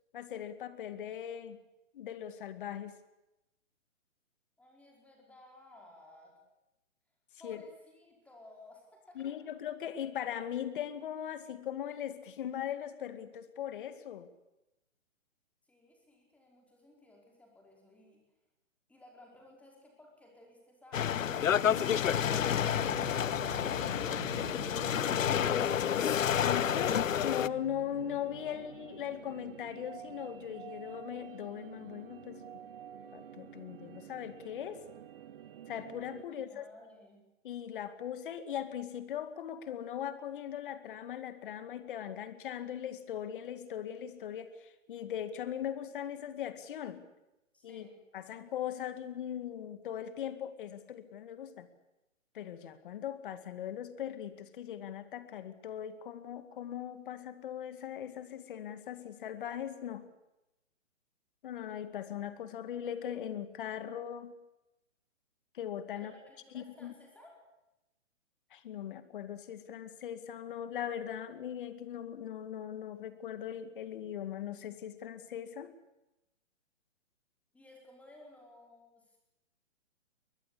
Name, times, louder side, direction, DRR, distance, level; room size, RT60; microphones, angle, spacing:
voice 1, 0.1-1.6 1.9-3.0 7.4-7.6 9.2-14.3 25.5-32.4 33.1-34.8 35.7-36.6 37.4-47.0 47.6-47.9 48.1-51.7 52.3-60.1 61.4-64.3 65.5-66.1 66.5-66.9 68.5-75.7, left 10 dB, 40° left, 11 dB, 2.2 m, -40 dB
voice 2, 4.6-6.4 7.4-9.2 15.7-18.2 18.9-21.0 36.3-37.2 47.5-47.9 65.9-67.3 77.5-79.2, left 2 dB, 5° left, 0 dB, 4.7 m, -57 dB
sound 1, 20.9-27.5, left 9 dB, 80° left, 0.8 m, -29 dB
sound 2, 21.1-36.2, right 9 dB, 45° right, 1.1 m, -48 dB
22.0 x 19.5 x 8.5 m, 0.95 s
hypercardioid pair, 155°, 39 cm